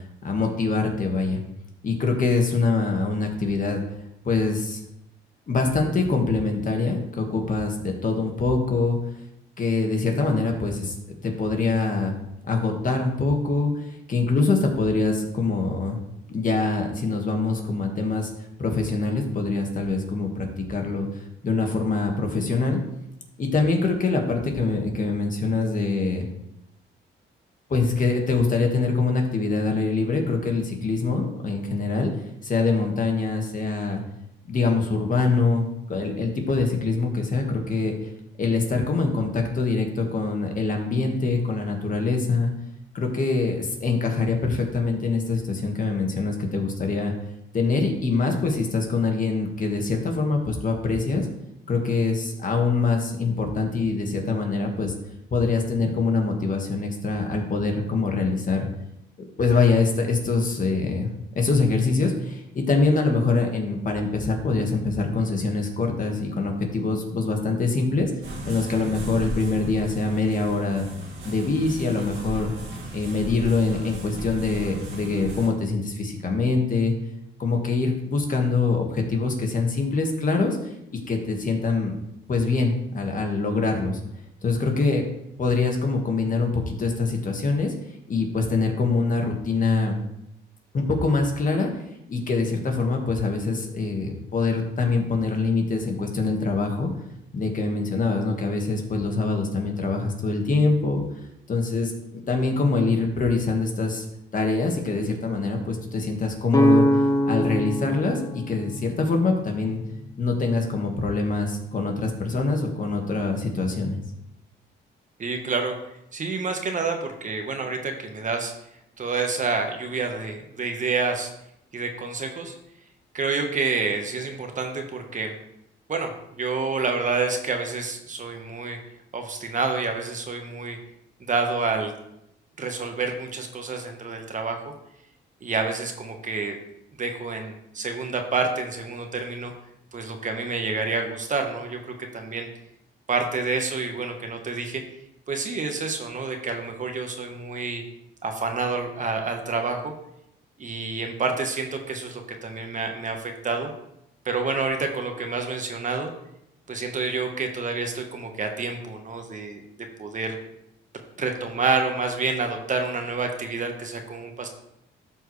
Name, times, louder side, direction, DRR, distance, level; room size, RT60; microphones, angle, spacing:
voice 1, 0.2-1.4 1.8-3.8 4.2-4.8 5.5-9.0 9.6-12.1 12.4-16.0 16.3-18.3 18.6-22.8 23.4-26.2 27.7-32.1 32.4-34.0 34.5-37.9 38.4-42.5 42.9-47.1 47.5-51.3 51.7-54.9 55.3-58.7 59.4-61.1 61.3-68.1 68.4-70.9 71.2-72.5 72.9-76.9 77.4-81.9 82.3-84.0 84.4-85.0 85.4-87.7 88.1-90.0 90.7-91.7 92.1-96.9 97.3-101.0 101.5-104.0 104.3-106.8 107.3-109.8 110.2-114.0, left 3 dB, 40° left, 2 dB, 1.6 m, -24 dB
sound 1, 68.2-75.5, right 1 dB, 80° right, 2.2 m, -36 dB
sound 2, 106.5-110.3, equal, 15° left, 1.0 m, -24 dB
voice 2, 115.2-115.7 116.1-118.5 119.0-121.3 121.7-122.5 123.1-125.3 125.9-128.8 129.1-130.8 131.3-131.9 132.6-134.6 135.4-136.5 137.0-139.5 139.9-142.5 143.1-144.8 145.3-147.8 148.2-149.9 150.6-153.7 154.2-156.1 156.7-159.6 160.0-160.3 161.2-164.5, right 4 dB, 40° right, 4 dB, 1.2 m, -28 dB
13.0 x 4.5 x 3.2 m, 0.80 s
cardioid pair, 90°, 20 cm